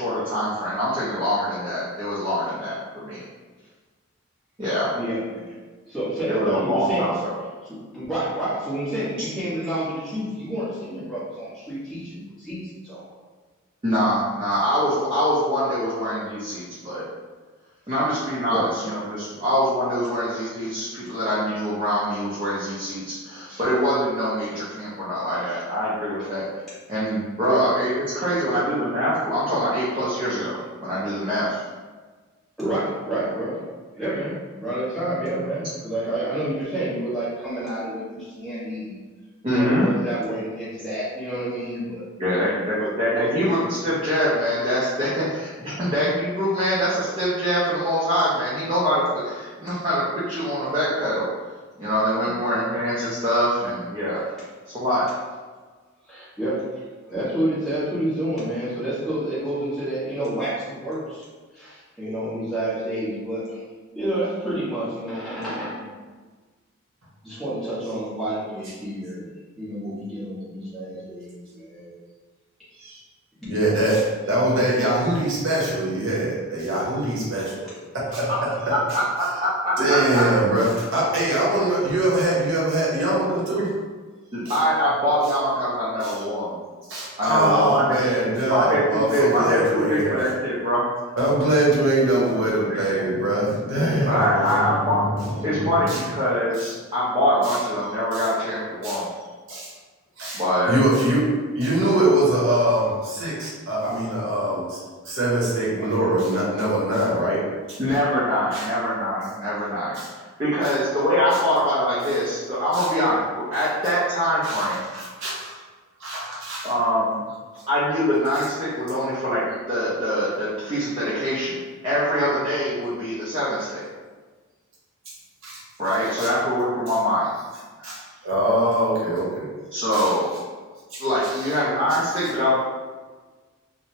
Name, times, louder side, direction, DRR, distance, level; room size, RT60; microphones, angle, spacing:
voice 1, 0.0-3.2 4.6-4.9 6.3-7.3 13.8-17.0 17.9-26.4 26.9-31.6 34.0-34.1 39.4-39.9 42.2-51.3 51.8-54.2 54.7-55.0 78.7-80.2 84.3-86.6 87.2-88.0 88.5-90.8 92.7-92.8 94.1-95.0 95.4-99.1 100.3-100.7 107.8-114.8 116.6-117.2 117.7-123.8 125.8-127.3 129.7-130.3 131.0-132.5, equal, 25° right, -9 dB, 0.5 m, -24 dB
voice 2, 4.9-5.6 5.9-7.1 7.6-13.0 18.5-18.7 25.3-25.6 27.4-27.7 28.4-28.6 32.6-33.6 33.9-39.0 39.5-42.9 43.2-43.5 52.2-52.3 56.1-61.2 61.5-63.6 63.9-65.9 67.2-71.9 73.4-73.6, right 1 dB, ahead, -13 dB, 1.1 m, -29 dB
voice 3, 73.5-77.7 78.1-78.8 79.8-83.7 84.5-84.6 86.0-86.2 86.9-90.2 91.2-96.0 96.6-96.7 97.4-97.6 98.1-98.2 98.8-99.0 99.5-99.7 100.2-104.8 105.0-107.4 107.7-107.8 108.5-108.7 109.9-110.1 110.6-110.7 111.3-111.4 112.7-112.9 114.4-115.5 116.0-116.7 125.4-125.6 125.9-126.3 127.8-129.5 129.9-130.1 130.9-131.6, right 1 dB, 65° right, -5 dB, 0.8 m, -23 dB
3.1 x 2.0 x 2.7 m, 1.4 s
head